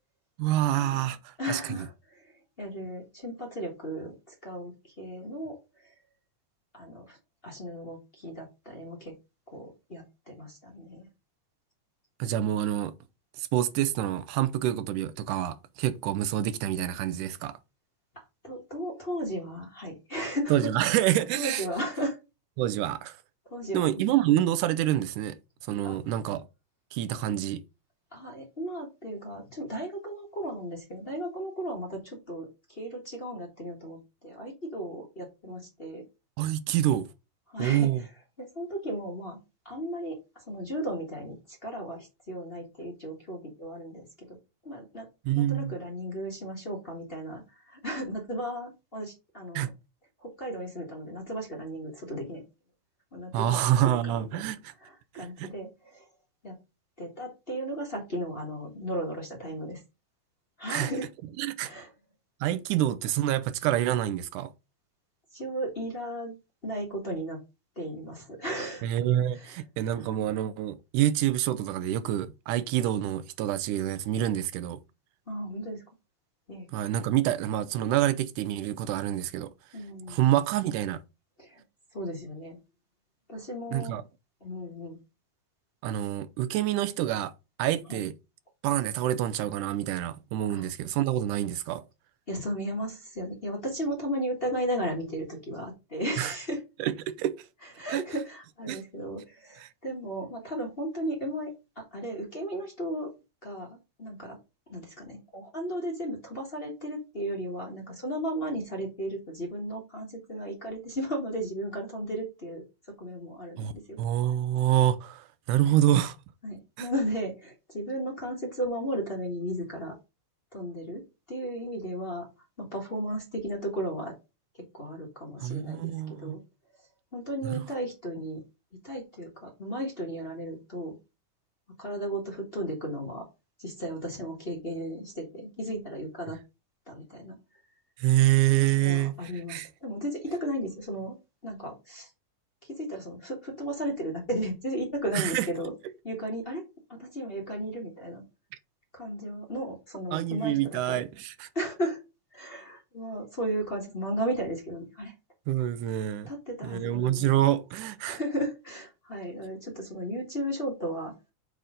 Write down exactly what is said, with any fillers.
うわ、確かに。やる、瞬発力使う系の、あの、足の動きだったりも結構やってましたね。じゃあもうあの、スポーツテストの反復横跳びとかは結構無双できたみたいな感じですか？あと、と、当時は、はい。当時は当時は当時は。でも当時は。今も運動されてるんですね。そあ、の、なんか、聞いた感じ。あ、え、今っていうか、ちょっと大学の頃なんですけど、大学の頃はまたちょっと毛色違うのやってみようと思って、合気道をやってまして、合気道。はい。おお。で、その時も、まあ、あんまり、その柔道みたいに力は必要ないっていう一応競技ではあるんですけど、まあ、な、うなんとなくん。ランニングしましょうかみたいな、夏場、私、あの、北海道に住んでたので、夏場しかランニング外できない。まあ夏行ったら走るかみあたいな感じでやってたっていうのがさっきのあの、ノロノロしたタイムです。はい。あ。合気道ってそんなやっぱ力いらないんですか？一応いらないことになっています。ええ。え、なんかもうあの、YouTube ショートとかでよく合気道の人たちのやつ見るんですけど、ああ、本当ですか。ええ。はい、なんか見た、まあその流れてきて見ることあるんですけど、うん、ほんまかみたいな。そうですよね。私も、なんか、うんうん。あの、受け身の人が、あえはい。て、バーンで倒れとんちゃうかな、みたいな思うんですけど、そんなことないんですか？ いや、そう見えますよね。いや、私もたまに疑いながら見てるときはあってあるんですけど、でも、まあ多分本当にうまい、あ、あれ、受け身の人が、なんか、なんですかね、こう反動で全部飛ばされてるっていうよりは、なんかそのままにされていると自分の関節がいかれてしまうので自分から飛んでるっていう側面もあるんですよ。おー、なるほど。はい。なので、自分の関節を守るために自ら飛んでるっていう意味では、まあ、パフォーマンス的なところは結構あるかもあしれないですけー、ど、本当になるほ痛い人に、痛いっていうか、上手い人にやられると、体ごと吹っ飛んでいくのは、実際私も経験してて、気づいたら床だったみたいなど。のはへー。あります。でも全然痛くないんですよ。その、なんか、気づいたらその、ふ吹っ飛ばされてるだけで、全然痛くないんですけど、床に、あれ私今床にいるみたいな感じの、その、上手いアニメ人だと、みたい。まあ、そういう感じで、漫画みたいですけどね。あれそうですね。立ってたはずえー、面なのに。白。はい。ちょっとその YouTube ショートは、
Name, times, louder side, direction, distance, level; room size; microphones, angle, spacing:
voice 1, 0.4-1.9 12.2-12.9 13.4-17.5 20.5-21.7 22.6-23.2 23.7-25.4 25.7-26.4 26.9-27.6 36.4-37.1 37.6-38.0 45.3-45.8 49.5-49.7 53.3-54.7 55.2-55.5 60.7-60.9 61.4-61.7 62.4-64.5 68.8-74.8 76.7-79.5 80.1-81.0 83.7-84.0 85.8-87.3 87.6-88.1 88.6-91.8 96.2-96.3 96.8-97.3 97.9-98.0 98.7-98.8 99.6-99.7 113.6-113.7 114.0-116.2 116.8-116.9 125.4-126.4 127.4-127.7 138.0-139.7 145.1-145.5 150.1-151.5 155.5-156.3 156.6-158.2, right 12 dB, 85° right, 2.1 m, -27 dB
voice 2, 1.4-5.9 6.7-7.2 7.4-9.1 9.5-11.1 18.1-20.7 21.4-22.2 23.5-24.1 25.8-26.0 28.1-36.0 37.5-37.9 38.4-39.4 39.6-44.4 44.6-45.1 45.3-49.7 50.2-52.4 53.1-54.4 54.8-56.0 56.4-56.5 57.0-59.8 60.6-61.0 61.6-61.9 65.3-66.3 66.6-67.4 67.7-68.8 69.3-69.5 70.1-70.2 75.3-75.8 76.5-76.7 79.7-80.3 81.4-81.6 81.9-82.6 83.3-84.0 84.4-85.0 87.9-88.0 90.5-90.6 92.3-96.6 97.8-103.1 103.4-104.4 104.7-112.6 113.0-114.0 116.4-119.9 120.5-121.0 121.3-122.2 122.6-124.1 124.7-125.9 126.2-126.4 127.1-128.4 128.8-130.9 131.8-133.2 133.6-136.4 136.9-137.4 138.7-141.2 141.4-142.1 142.6-145.7 146.0-146.6 146.9-148.2 148.9-151.0 151.5-152.0 152.3-155.1 156.3-157.4 158.0-161.1, equal, 35° left, 0.9 m, -35 dB
6.8 x 3.8 x 5.0 m
omnidirectional pair, 3.5 m